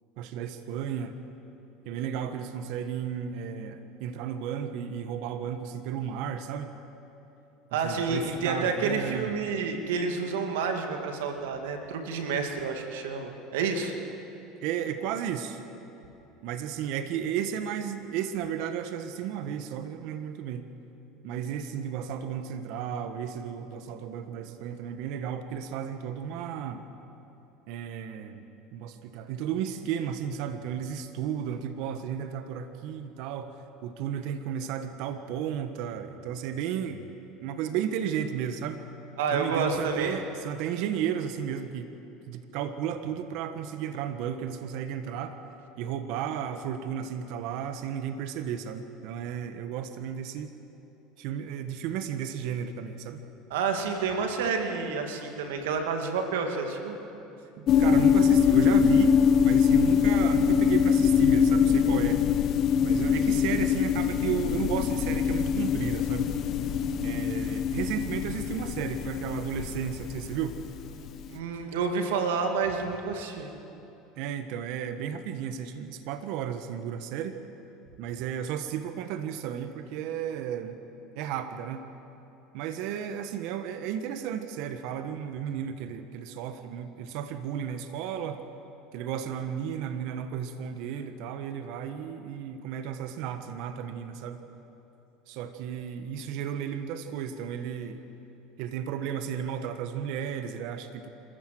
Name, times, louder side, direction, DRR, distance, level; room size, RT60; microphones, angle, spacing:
voice 1, 0.2-1.2 1.8-6.7 7.7-9.3 14.6-15.6 16.4-20.7 21.2-26.9 27.7-28.4 28.7-33.5 33.8-37.1 37.4-38.8 39.3-41.9 42.3-45.4 45.8-50.5 51.2-53.2 57.6-62.3 62.8-66.3 67.0-70.6 74.2-77.4 78.0-80.8 81.1-81.8 82.5-88.4 88.9-94.4 95.3-98.0 98.6-101.1, right 8 dB, 65° right, 9 dB, 1.3 m, -33 dB
voice 2, 7.7-13.9 39.2-40.2 53.5-57.0 71.3-73.5, right 5 dB, 85° right, 4 dB, 2.2 m, -29 dB
sound 1, 57.7-71.1, left 7 dB, 45° left, 1.2 m, -23 dB
26.5 x 14.0 x 7.8 m, 2.9 s
supercardioid pair, 105°, 0 cm